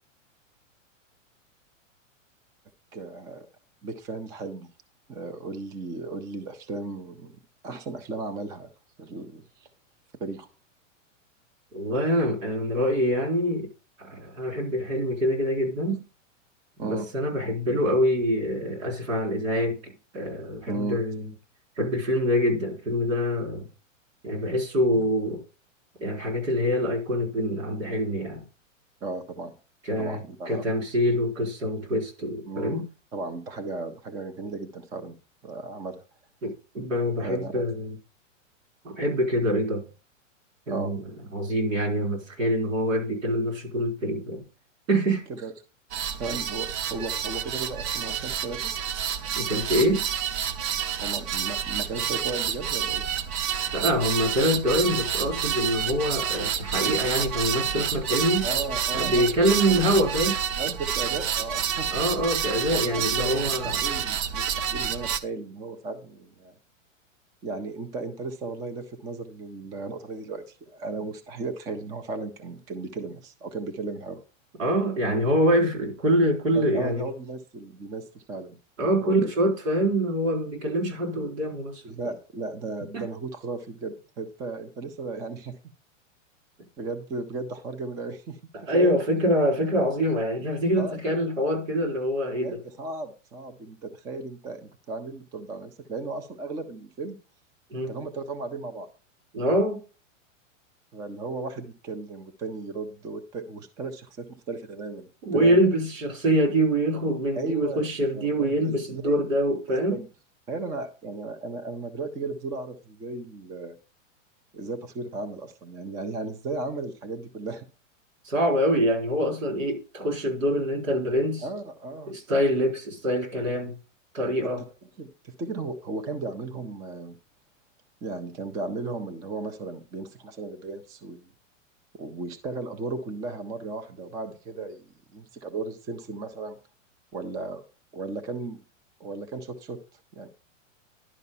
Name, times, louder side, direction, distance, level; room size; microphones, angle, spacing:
voice 1, 2.9-3.5 3.8-4.7 5.1-7.3 7.6-8.7 9.0-9.7 10.2-10.5 16.8-17.1 20.6-21.0 24.9-25.1 29.0-29.5 30.0-30.8 32.5-32.8 33.1-35.2 35.4-36.0 37.2-37.7 40.7-40.9 45.3-45.5 46.2-48.7 51.0-53.0 58.4-59.3 59.7-59.8 60.6-61.9 62.7-66.5 67.4-74.2 76.5-78.6 79.0-79.2 81.8-85.6 86.8-89.0 90.8-91.0 92.4-97.2 97.9-98.9 100.9-105.7 107.3-107.9 108.1-108.7 109.0-109.2 109.9-110.1 110.5-113.8 114.5-117.7 121.4-122.1 124.4-124.5 125.0-127.2 128.0-131.3 131.9-134.9 135.1-136.6 137.1-137.6 137.9-138.6 139.0-139.8 140.1-140.3, right 3 dB, 10° right, 0.3 m, -35 dB
voice 2, 11.7-13.7 14.0-16.0 16.8-21.3 21.8-23.6 24.2-25.4 26.0-28.4 29.8-32.9 36.4-38.0 38.8-39.8 40.7-41.0 41.3-44.4 44.9-45.2 49.4-50.0 53.7-58.5 58.9-60.4 61.9-63.8 74.6-77.0 78.8-81.8 82.9-83.0 88.5-92.5 97.7-97.9 99.3-99.8 105.2-109.9 118.2-121.4 122.1-123.7 124.1-124.6, equal, 85° right, 4.1 m, -25 dB
sound 1, 45.9-65.2, right 8 dB, 55° right, 0.9 m, -29 dB
11.0 x 4.6 x 5.4 m
hypercardioid pair, 140°, 39 cm